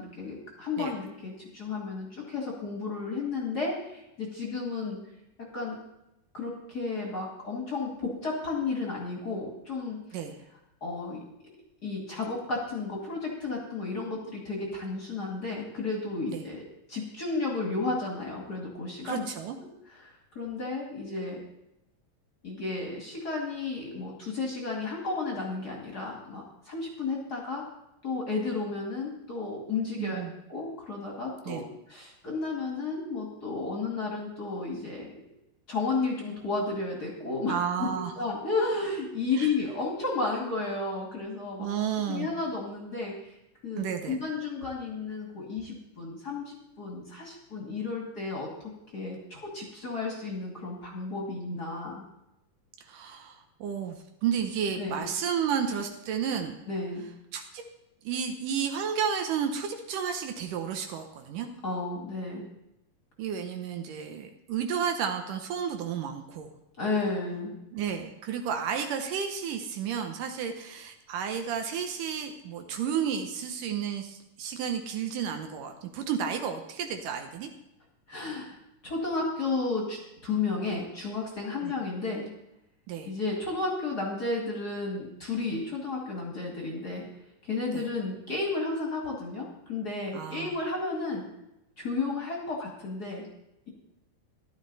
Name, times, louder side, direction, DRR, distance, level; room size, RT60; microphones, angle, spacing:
voice 1, 0.0-5.0 5.5-5.8 6.3-10.0 10.8-11.2 11.8-16.6 16.9-19.2 19.6-19.7 19.9-21.4 22.4-27.6 28.0-30.2 30.5-31.6 31.9-35.1 35.7-37.5 37.8-41.7 42.1-43.4 43.6-48.5 48.9-52.0 54.8-55.1 56.7-57.0 61.6-62.5 66.8-67.5 78.1-78.6 78.8-82.3 83.1-87.0 87.4-91.3 91.8-93.3, left 3 dB, 30° left, -1 dB, 2.2 m, -33 dB
voice 2, 19.1-19.5 30.0-30.3 31.5-31.6 37.5-38.1 39.4-39.5 41.6-42.3 43.8-44.2 52.9-56.6 57.3-57.6 58.0-61.5 63.2-66.5 67.7-77.5 81.6-81.7 82.9-83.1 87.7-87.9 90.1-90.5, right 7 dB, 75° right, 5 dB, 2.4 m, -32 dB
14.0 x 12.0 x 4.1 m, 0.87 s
omnidirectional pair, 4.1 m